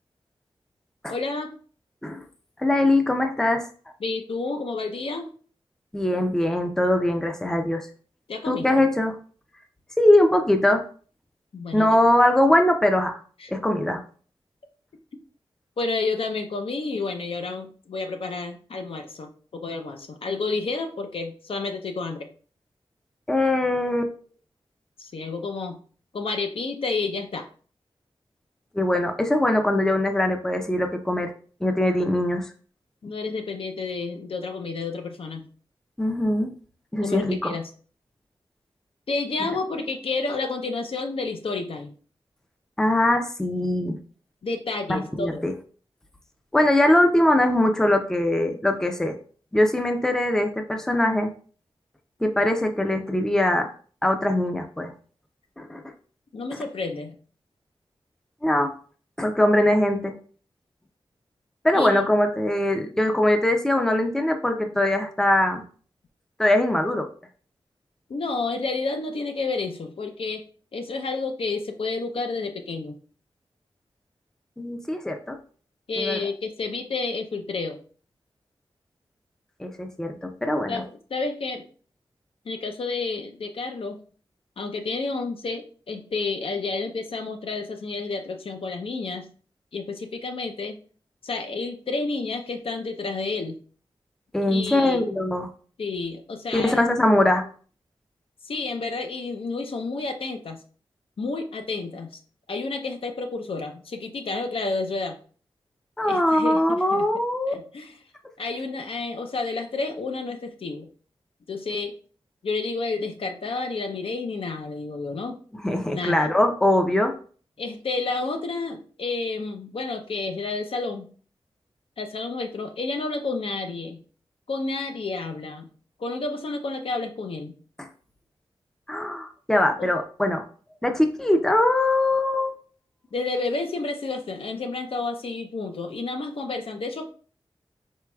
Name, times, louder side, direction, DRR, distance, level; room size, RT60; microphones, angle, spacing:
voice 1, 1.1-1.6 4.0-5.3 8.3-8.9 11.5-11.9 13.4-13.5 15.8-22.3 25.0-25.8 26.1-27.5 33.0-35.5 37.0-37.7 39.1-41.9 44.4-45.4 56.3-57.2 61.7-62.1 68.1-70.4 70.7-73.0 75.9-77.8 80.7-81.7 82.5-84.0 84.6-89.3 89.7-90.8 91.2-93.6 94.5-95.1 95.8-96.8 98.4-100.6 101.2-102.2 102.5-105.2 106.0-107.1 107.5-108.0 108.4-110.9 111.5-111.9 112.4-115.4 115.9-116.3 117.6-121.1 122.0-124.0 124.5-125.7 126.0-127.5 129.8-129.9 133.1-137.1, left 3 dB, 70° left, 5 dB, 0.6 m, -30 dB
voice 2, 2.6-3.7 5.9-7.9 8.5-9.2 10.0-10.8 11.7-13.1 13.5-14.0 23.3-24.1 28.7-31.3 31.6-32.5 36.0-36.5 36.9-37.5 42.8-43.9 44.9-45.5 46.5-49.2 49.5-51.3 52.2-53.7 54.0-54.9 55.6-55.8 58.4-58.7 59.2-60.1 61.6-65.6 66.4-67.1 74.6-75.4 76.0-76.2 79.6-80.8 94.3-95.5 96.5-97.4 106.0-107.5 115.6-117.1 127.8-127.9 128.9-130.4 130.8-132.5, left 1 dB, 5° left, 5 dB, 0.5 m, -22 dB
4.5 x 4.0 x 2.3 m, 0.42 s
wide cardioid pair, 90°, 10 cm